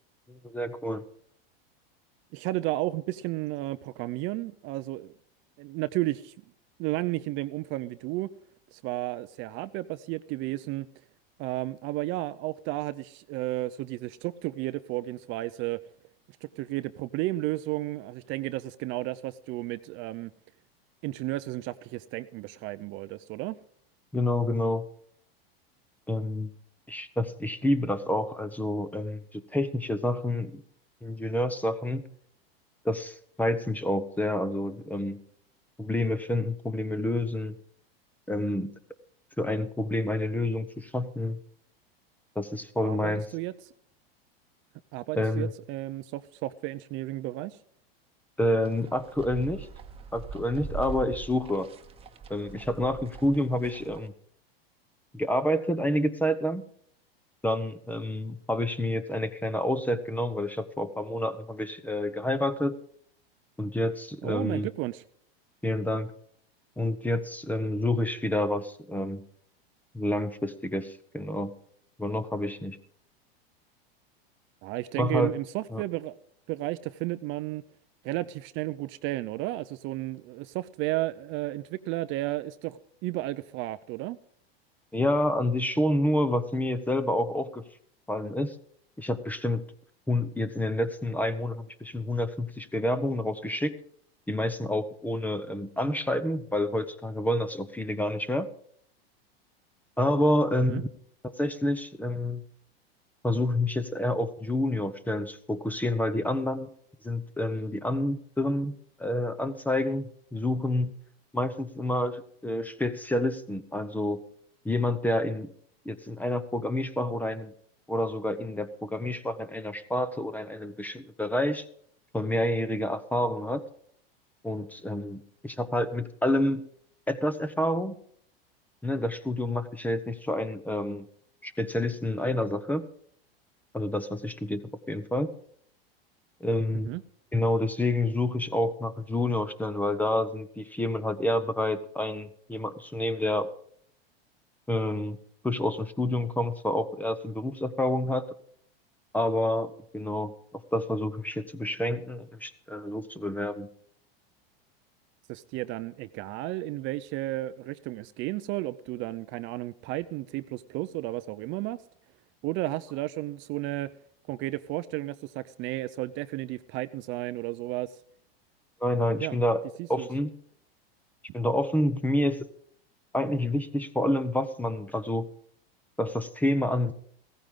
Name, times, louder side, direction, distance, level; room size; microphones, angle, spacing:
voice 1, 0.3-1.0 24.1-24.9 26.1-26.5 26.9-30.6 31.0-32.0 32.8-35.2 35.8-37.6 38.3-38.7 39.4-41.4 42.3-43.3 45.2-45.5 48.4-49.7 50.1-51.7 52.3-54.1 55.1-56.6 57.4-62.8 63.6-64.7 65.6-66.1 66.8-69.2 69.9-71.5 72.0-72.8 75.0-75.3 75.7-75.8 84.9-87.6 88.1-88.6 89.0-89.6 90.1-93.7 94.3-98.5 100.0-100.9 101.2-102.4 103.2-106.7 107.0-111.0 111.3-114.2 114.6-115.5 115.8-117.5 117.9-121.6 122.1-123.6 124.4-126.7 127.1-128.0 128.8-131.1 131.4-132.9 133.7-135.3 136.4-136.9 137.3-143.5 144.7-145.2 145.4-148.2 149.1-153.7 168.8-169.6 169.9-170.3 171.3-172.5 173.1-175.3 176.0-176.9, left 1 dB, 5° left, 1.0 m, -28 dB
voice 2, 2.3-5.1 5.6-6.3 6.8-8.3 8.7-10.9 11.4-15.8 16.6-20.3 21.0-23.6 42.8-43.7 44.9-47.6 64.2-65.0 74.6-76.2 76.5-77.6 78.0-84.2 100.6-100.8 136.8-137.0 155.3-161.8 162.4-163.9 164.3-167.9 169.2-169.4 169.8-170.1, right 17 dB, 40° right, 0.6 m, -33 dB
sound 1, 48.6-54.1, right 5 dB, 20° right, 1.3 m, -42 dB
16.0 x 14.5 x 3.8 m
supercardioid pair, 125°, 30 cm